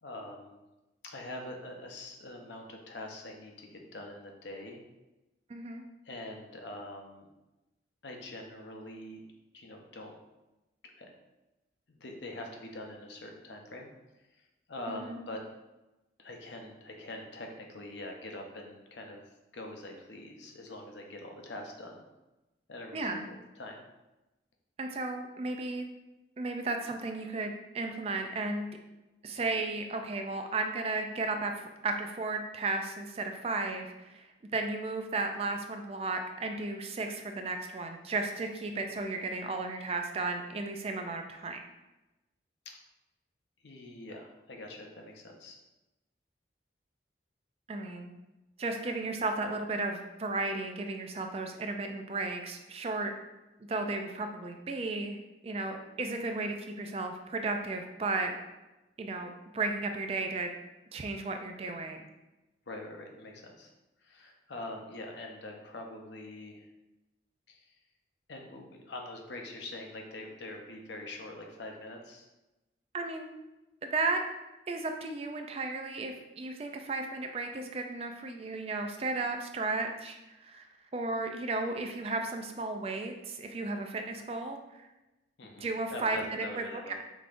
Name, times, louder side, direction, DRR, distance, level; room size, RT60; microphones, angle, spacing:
voice 1, 0.0-0.6 1.0-4.8 6.0-7.3 8.0-9.2 9.5-10.1 11.0-11.1 11.9-13.9 14.4-15.4 16.2-19.2 19.5-22.0 22.7-23.8 42.7-42.8 43.6-45.6 62.7-63.7 64.0-66.7 67.5-67.8 68.3-72.3 85.4-86.9, left 1 dB, 75° left, 2 dB, 0.7 m, -44 dB
voice 2, 5.5-5.8 14.9-15.2 22.9-23.3 24.8-25.8 26.4-28.7 29.2-41.6 47.7-48.2 48.6-53.1 53.7-55.2 55.4-58.4 59.0-60.5 60.9-62.1 72.9-73.3 73.9-74.2 74.7-84.9 85.6-86.6 86.9-87.0, right 3 dB, 35° right, 5 dB, 0.3 m, -34 dB
5.2 x 3.4 x 2.5 m, 1.0 s
head